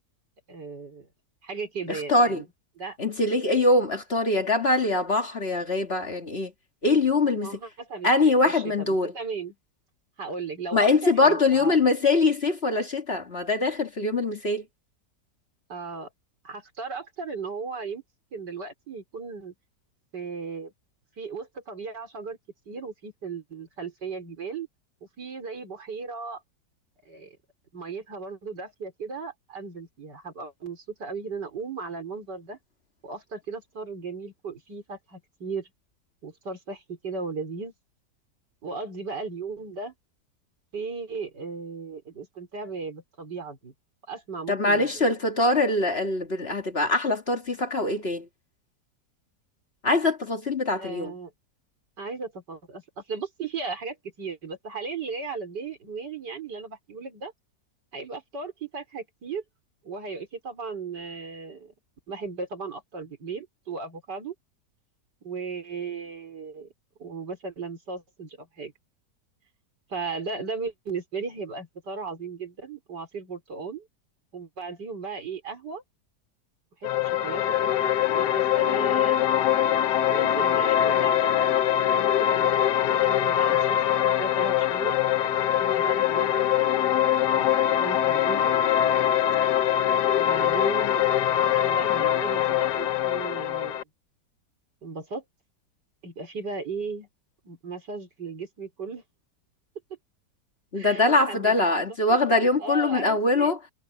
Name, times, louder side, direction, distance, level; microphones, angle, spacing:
voice 1, 0.5-1.1 1.4-2.5 2.8-3.0 7.4-9.5 10.2-11.7 15.7-16.1 16.4-18.0 18.3-19.5 20.1-20.7 21.2-22.4 22.7-24.7 25.2-26.4 27.0-27.4 27.7-32.6 33.0-35.7 36.2-37.7 38.6-39.9 40.7-43.7 44.1-45.1 50.7-51.3 52.0-57.3 57.9-59.4 59.8-61.7 62.1-64.3 65.2-66.7 67.0-68.7 69.9-73.9 74.3-75.8 76.8-77.8 78.1-79.3 80.1-81.6 81.9-82.6 82.8-85.0 85.6-86.5 87.2-87.5 87.8-88.6 90.1-91.0 91.4-93.8 94.8-95.2 96.0-97.1 97.4-99.0 100.7-101.5 102.1-102.2 102.6-103.6, right 4 dB, 80° right, 4.7 m, -36 dB
voice 2, 1.9-2.4 3.0-6.5 6.8-7.5 8.0-9.1 10.7-14.6 44.5-48.3 49.8-51.1 100.7-103.6, left 2 dB, 35° left, 2.2 m, -23 dB
sound 1, 76.8-93.8, left 11 dB, 75° left, 1.4 m, -23 dB
omnidirectional pair, 1.8 m